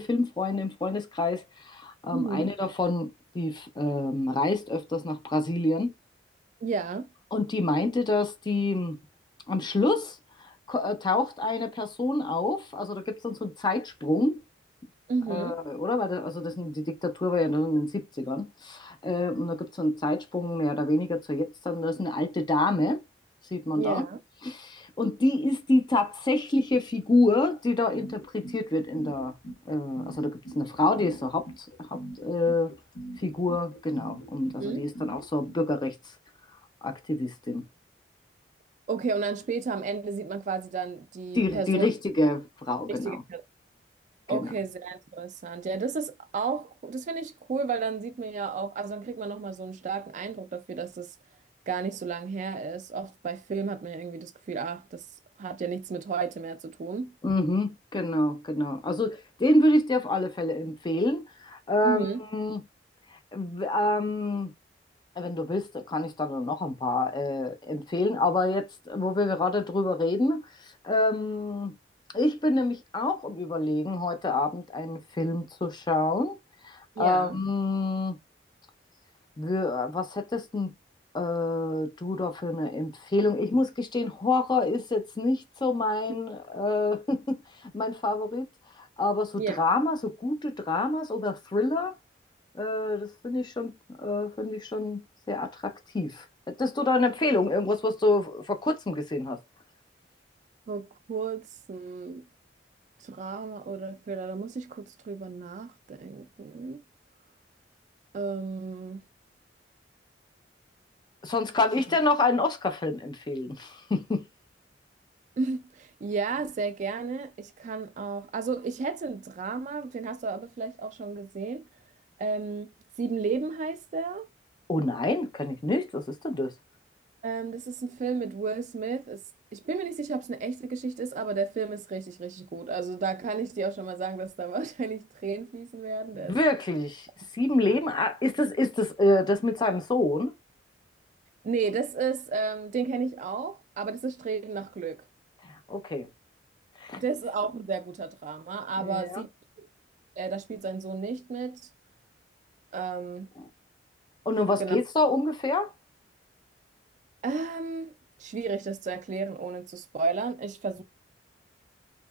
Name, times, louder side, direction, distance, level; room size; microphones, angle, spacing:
voice 1, 0.0-3.1 3.3-5.9 7.3-9.0 9.5-14.4 15.3-23.0 23.5-24.0 24.4-29.3 29.7-32.7 33.2-36.0 36.8-37.6 41.3-43.2 44.3-44.5 57.2-62.6 63.3-64.5 65.2-70.4 70.8-71.7 72.1-76.4 76.6-78.2 79.4-80.7 81.1-88.5 89.0-91.9 92.6-99.4 111.2-114.3 124.7-126.5 136.3-137.1 137.3-140.3 145.4-146.1 146.8-147.0 148.8-149.2 153.4-153.5 154.3-155.7, left 2 dB, 25° left, 0.4 m, -27 dB
voice 2, 2.1-2.5 6.6-7.1 15.1-15.6 23.8-24.2 34.6-34.8 38.9-41.9 42.9-43.4 44.3-51.1 51.7-55.0 55.4-57.1 61.8-62.2 77.0-77.4 89.4-89.6 100.7-102.2 103.0-106.8 108.1-109.0 115.4-121.7 122.2-122.7 123.0-124.3 127.2-129.2 129.5-136.4 141.4-145.0 147.0-149.3 150.2-151.6 152.7-153.3 154.6-154.8 157.2-157.9 158.2-160.8, right 5 dB, 45° right, 0.3 m, -32 dB
sound 1, 27.9-35.6, right 1 dB, 65° left, 0.8 m, -41 dB
2.7 x 2.6 x 2.3 m
head